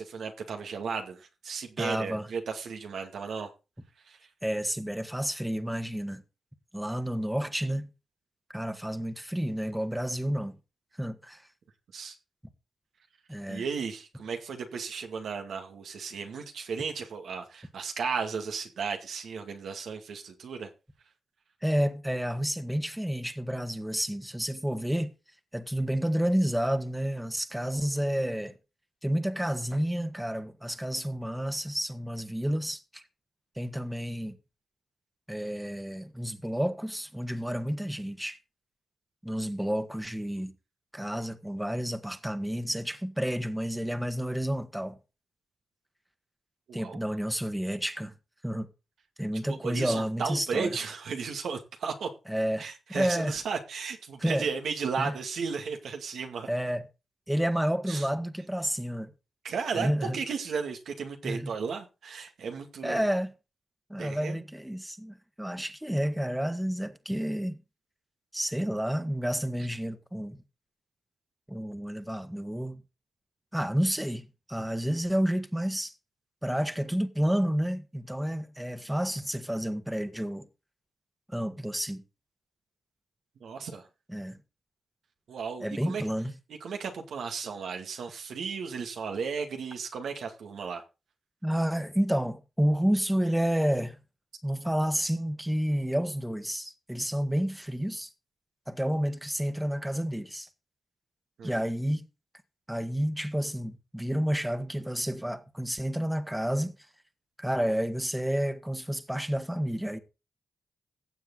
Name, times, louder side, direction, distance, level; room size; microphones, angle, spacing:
voice 1, 0.0-3.5 4.0-4.3 11.9-12.2 13.5-20.7 46.7-47.1 49.5-52.1 52.6-56.5 57.9-58.1 59.4-63.0 64.0-64.4 83.4-83.9 85.3-86.0 86.5-90.8 101.4-101.5, right 5 dB, 80° right, 2.2 m, -35 dB
voice 2, 1.8-2.3 4.4-6.2 6.7-7.9 8.5-10.5 11.0-11.5 13.3-13.6 21.6-25.1 25.5-28.5 29.0-33.0 33.5-34.4 35.3-38.4 39.2-40.5 40.9-44.9 46.7-48.1 48.4-48.7 49.2-50.7 52.3-53.4 54.2-54.5 55.0-55.1 56.5-56.8 57.3-59.1 59.7-60.2 61.2-61.5 62.8-63.3 63.9-67.6 68.3-70.4 71.5-72.8 73.5-75.9 76.4-80.4 81.3-82.0 84.1-84.4 85.6-86.3 91.4-94.0 94.4-98.1 98.7-100.5 101.4-102.0 102.7-106.7 107.4-110.0, equal, 5° right, 1.7 m, -30 dB
16.0 x 7.2 x 4.0 m
cardioid pair, 55°, 0 cm